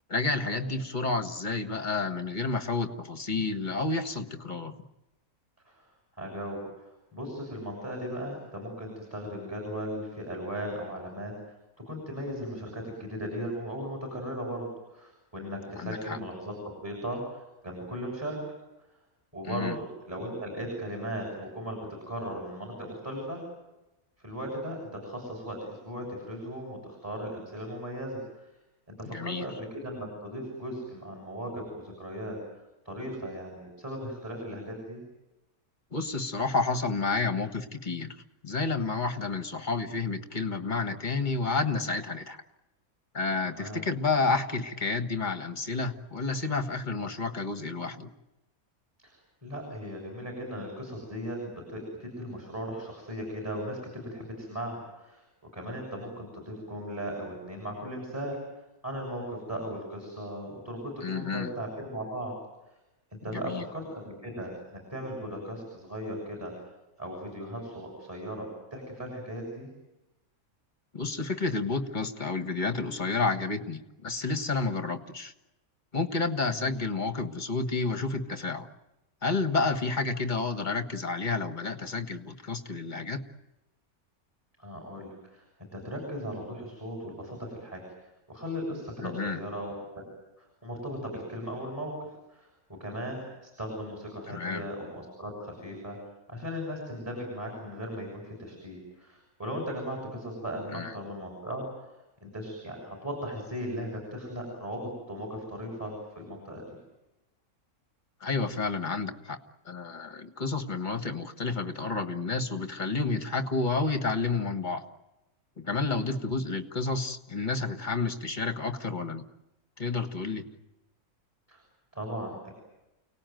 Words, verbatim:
راجع الحاجات دي بسرعة ازاي بقى من غير ما افوت تفاصيل او يحصل تكرار؟ هجاوب. بص، في المنطقة دي بقى انت ممكن تستخدم جدول في ألوان أو علامات تكون تميز المشاركات الجديدة دي أو المتكررة برضه، وإنك عندك تسجل حق. ملاحظات بسيطة جنب كل مشاركة. وبرضه امم. لو انت لقيت كلمات أو جمل بتتكرر من مناطق مختلفة في الوقت ده، انت تخصص وقت أسبوع تفرزهم وتختار الأمثلة المميزة. انت فكرت جميل. قبل كده انك تضيف جزء عن مواقف وذكريات طريفة يعني بسبب اختلاف اللهجات دي؟ بص الصراحة حصل معايا مواقف كتير، زي لما واحدة من صحابي فهمت كلمة بمعنى تاني وقعدنا ساعتها نضحك. آه تمام. تفتكر بقى احكي الحكايات دي مع الأمثلة ولا اسيبها في آخر المشروع كجزء لوحده؟ لأ، هي جميلة جدًا القصص ديّة بت بتدّي المشروع روح شخصية كده وناس كتير بتحب تسمعها، وكمان أنت ممكن تضيف جملة أو اتنين مع كل مثال عن الموقف ده أو القصة وتربط الجملة امم. والتعبير مع بعض. أنت بقى جميل. فكّرت قبل كده إنك تعمل بودكاست صغير كده أو فيديوهات صغ قصيرة تحكي فيها الحكايات دي؟ بص فكرة البودكاست أو الفيديوهات القصيرة عجبتني بس لسه أنا مجربتش. ممكن أبدأ أسجل مواقف بصوتي وأشوف التفاعل. هل بقى في حاجة كده أقدر أركز عليها لو بدأت أسجل بودكاست للهجات؟ هاقول لك، أنت تركّز على وضوح الصوت والبساطة في الحكي، وخلّي القصة كده امم. قصيرة ومت ومرتبطة بالكلمة أو الموقف. وكمان استخدم موسيقى تمام. هادية أو مؤثرات خفيفة عشان الناس تندمج معاك من غير ما يكون في تشتيت. ولو أنت جمعت قصص بقى من أكتر من منطقة، أنت ش... يعني هتوضح إزاي اللهجة بتخلق روابط ومواقف طريفة في المنطقة دي. أيوة فعلا عندك حق. آه القصص من مناطق مختلفة بتقرب الناس وبتخليهم يضحكوا أو يتعلموا من بعض. وكمان لو ضفت جزء للقصص الناس هتتحمس تشارك أكتر ولا لأ؟ تقدر تقولي؟ طبعا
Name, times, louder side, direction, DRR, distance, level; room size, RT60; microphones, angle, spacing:
voice 1, 0.1-4.7 15.8-16.2 19.4-19.8 29.1-29.5 35.9-38.2 38.4-42.4 43.1-48.1 61.0-61.5 63.3-63.6 70.9-75.3 75.9-78.7 79.2-83.2 89.0-89.4 94.3-94.6 100.7-100.9 108.2-109.4 109.6-114.8 115.6-119.2 119.8-120.4, left 3 dB, 30° left, 7 dB, 1.5 m, -30 dB
voice 2, 6.2-11.3 11.9-14.7 14.9-16.6 16.8-18.4 19.3-23.4 24.2-24.8 25.0-28.5 28.9-32.4 32.9-35.0 43.5-43.8 49.0-55.2 55.5-58.4 58.8-62.3 63.1-66.5 67.0-69.7 76.5-76.7 84.6-87.8 88.3-90.0 90.4-92.5 92.8-96.0 96.3-101.9 102.2-106.8 115.9-116.2 121.5-121.6 121.9-122.5, equal, 10° right, -1 dB, 6.9 m, -37 dB
29.5 x 18.5 x 9.3 m, 0.99 s
omnidirectional pair, 1.6 m